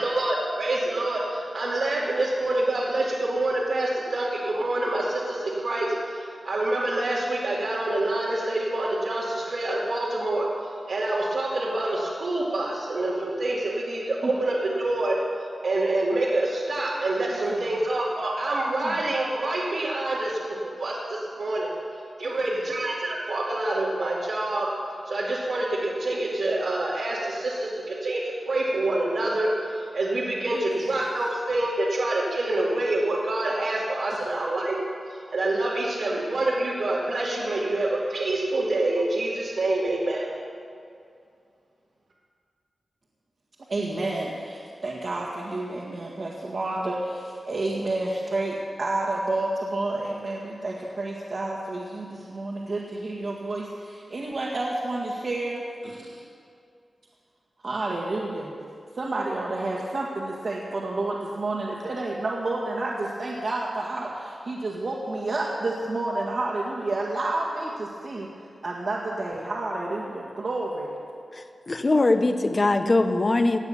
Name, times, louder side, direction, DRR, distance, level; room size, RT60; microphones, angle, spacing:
voice 1, 0.0-10.5 10.9-15.2 15.6-21.7 22.2-24.7 25.1-34.8 35.1-40.3, right 2 dB, 85° right, -8 dB, 2.6 m, -26 dB
voice 2, 17.3-17.7 18.7-19.0 22.2-22.3 30.5-30.6 43.7-56.2 57.6-58.5 59.0-68.3 68.6-70.9, right 2 dB, 60° right, -3 dB, 1.8 m, -30 dB
voice 3, 71.3-73.6, left 2 dB, 40° left, 8 dB, 1.0 m, -22 dB
17.5 x 9.1 x 7.1 m, 2.4 s
wide cardioid pair, 85°, 0 cm